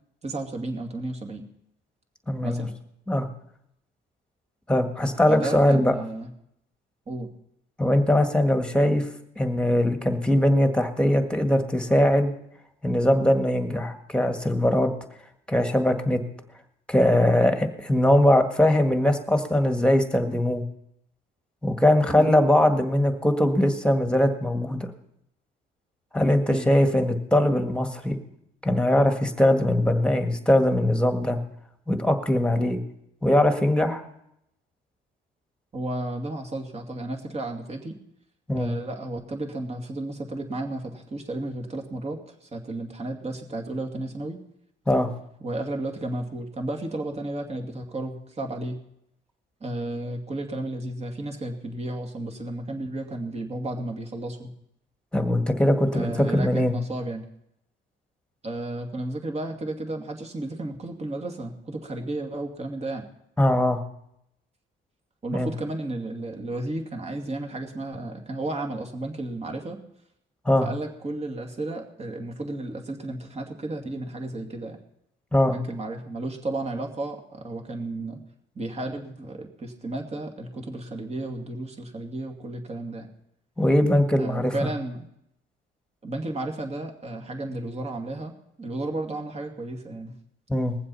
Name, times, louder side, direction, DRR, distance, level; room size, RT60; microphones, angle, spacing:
voice 1, 0.2-1.4 2.4-2.7 5.3-6.3 7.1-7.3 22.1-22.3 26.5-26.7 35.7-38.0 38.5-44.4 45.4-48.8 49.6-54.5 55.9-57.3 58.4-63.1 65.2-69.8 70.6-74.8 75.5-78.2 78.5-83.1 84.1-85.1 86.0-88.3 88.6-90.2, right 2 dB, 30° right, 2 dB, 2.4 m, -33 dB
voice 2, 2.3-2.7 3.1-3.3 4.7-5.9 7.8-9.1 9.4-12.3 12.8-14.9 15.5-16.2 16.9-20.6 21.6-24.9 26.1-28.2 28.6-31.4 31.9-32.8 33.2-34.0 38.5-38.7 44.9-45.1 55.1-56.7 63.4-63.8 65.3-65.5 70.5-70.7 75.3-75.6 83.6-84.7 90.5-90.8, left 1 dB, 5° left, 6 dB, 1.8 m, -21 dB
20.5 x 7.5 x 5.6 m, 0.78 s
cardioid pair, 90°, 20 cm